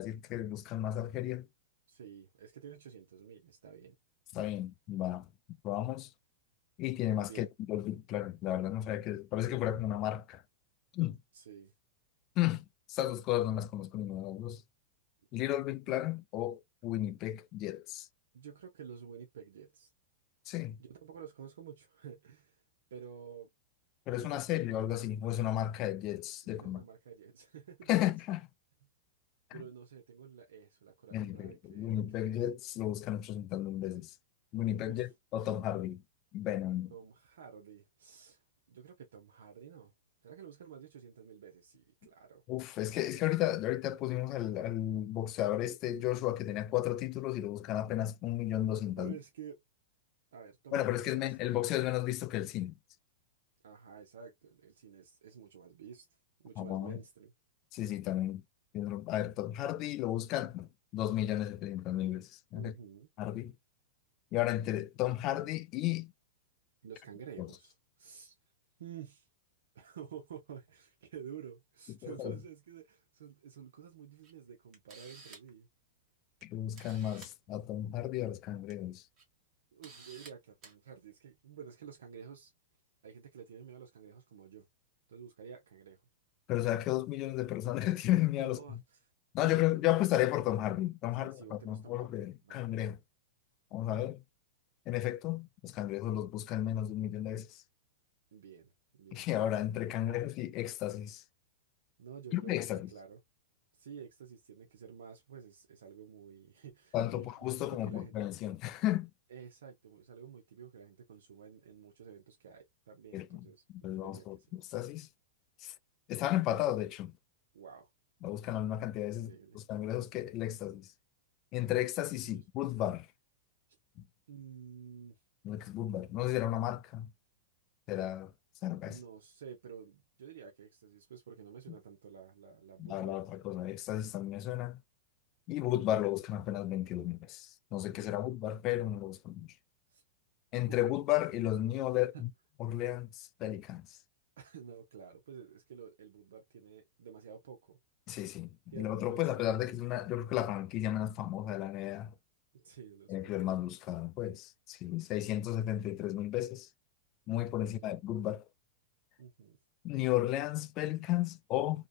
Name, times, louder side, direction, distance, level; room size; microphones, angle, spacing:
voice 1, 0.0-1.5 4.3-5.3 5.6-6.1 6.8-10.4 10.9-11.2 12.4-14.6 15.3-18.1 20.5-20.8 24.1-26.8 27.9-28.4 29.5-29.6 31.1-34.1 34.5-36.0 36.3-36.9 42.5-49.2 50.7-52.7 56.6-57.0 57.7-58.4 58.7-62.7 63.2-63.5 64.3-66.1 67.4-67.5 72.0-72.4 76.4-79.0 86.5-88.8 89.3-93.0 93.7-94.2 94.9-97.6 99.1-101.2 102.3-102.9 106.9-109.1 113.1-113.5 113.7-115.1 115.6-115.7 116.1-117.1 118.2-120.9 121.5-123.1 124.0-124.1 125.4-127.1 127.9-128.3 128.6-129.0 132.8-134.8 135.5-139.5 140.5-142.3 142.6-143.9 148.1-152.1 153.1-156.7 157.3-158.4 159.8-161.9, left 13 dB, 35° left, 0.3 m, -34 dB
voice 2, 1.9-4.0 7.2-7.5 11.3-11.7 15.9-16.0 18.3-19.9 20.8-22.6 22.9-23.5 24.1-24.6 26.4-28.1 28.8-28.9 29.5-32.4 34.9-35.1 36.9-38.4 38.7-39.9 40.2-42.4 48.9-49.6 50.3-51.3 53.6-56.1 56.4-57.3 62.5-63.1 66.8-68.3 68.8-69.3 69.7-75.7 79.7-82.5 83.0-84.6 85.1-86.1 88.4-89.0 89.4-89.6 89.9-90.0 91.2-92.6 98.3-99.3 99.9-100.3 102.0-103.2 103.8-107.3 107.7-108.2 109.3-114.4 117.5-117.9 119.2-119.6 122.2-122.4 124.3-125.2 128.8-133.2 137.9-138.2 139.9-140.0 140.7-140.8 142.1-142.3 144.4-147.8 148.7-149.6 152.5-153.6 157.8-157.9 159.2-159.6, right 7 dB, 80° right, 0.6 m, -51 dB
Camera, 74.2-74.3 74.7-75.6 76.4-76.5 76.8-77.3 78.5-78.7 79.2-79.3 79.8-80.3 80.6-80.7, right 4 dB, 30° right, 1.1 m, -53 dB
2.6 x 2.2 x 2.2 m
hypercardioid pair, 145°, 0 cm